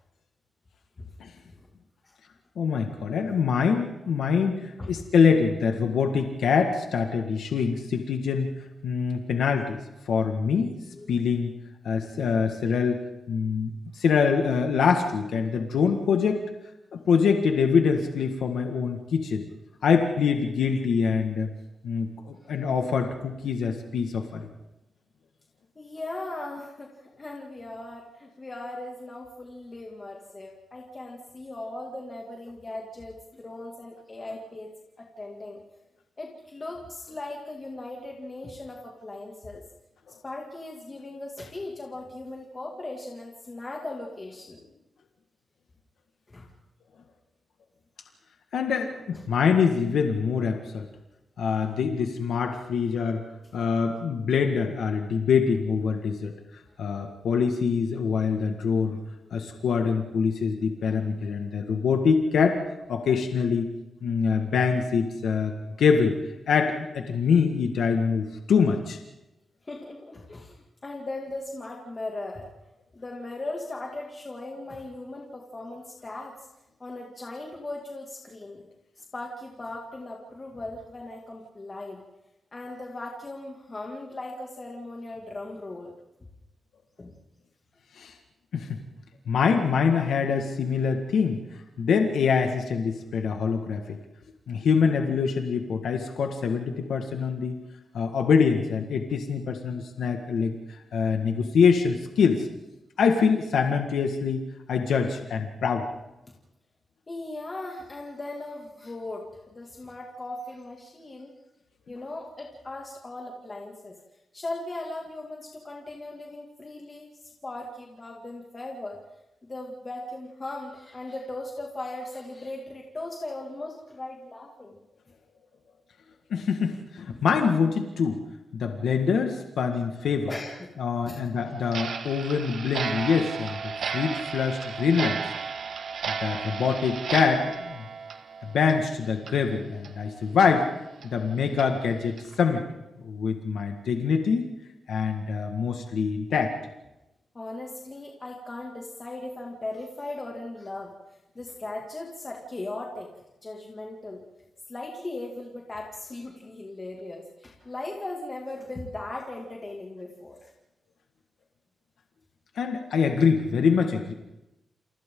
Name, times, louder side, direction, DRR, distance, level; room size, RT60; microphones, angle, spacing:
voice 1, 2.6-8.5 8.8-9.8 10.1-10.7 11.1-11.5 11.8-16.4 16.9-19.4 19.8-21.5 21.8-24.5 48.5-50.9 51.4-53.2 53.5-56.3 56.8-59.0 59.3-62.6 62.9-63.7 64.0-65.5 65.8-66.2 66.5-69.0 87.9-88.1 88.5-88.8 89.3-91.4 91.8-94.0 94.5-97.6 97.9-102.5 103.0-105.9 126.3-128.2 128.5-130.3 130.8-133.6 133.9-135.2 136.1-137.8 138.5-140.7 141.0-142.6 143.0-144.5 144.9-146.5 162.6-164.1, left 6 dB, 90° left, 4 dB, 1.7 m, -24 dB
voice 2, 25.8-35.6 36.2-39.6 40.2-44.6 46.3-46.5 49.1-49.2 57.1-57.2 69.6-72.5 72.9-76.5 76.8-78.6 79.0-82.0 82.5-86.0 87.0-87.2 88.0-88.1 107.1-111.3 111.9-114.0 114.3-119.0 119.5-124.8 130.3-130.7 131.0-131.5 147.3-153.1 153.4-154.2 154.7-160.5, left 2 dB, 25° left, -1 dB, 2.3 m, -38 dB
Clock, 131.7-138.9 139.2-139.3 139.8-139.9 140.4-140.5 141.0-141.1 141.6-141.7 142.2-142.3, right 6 dB, 75° right, 1.6 m, -33 dB
29.0 x 29.0 x 3.8 m, 0.94 s
wide cardioid pair, 150°, 0 cm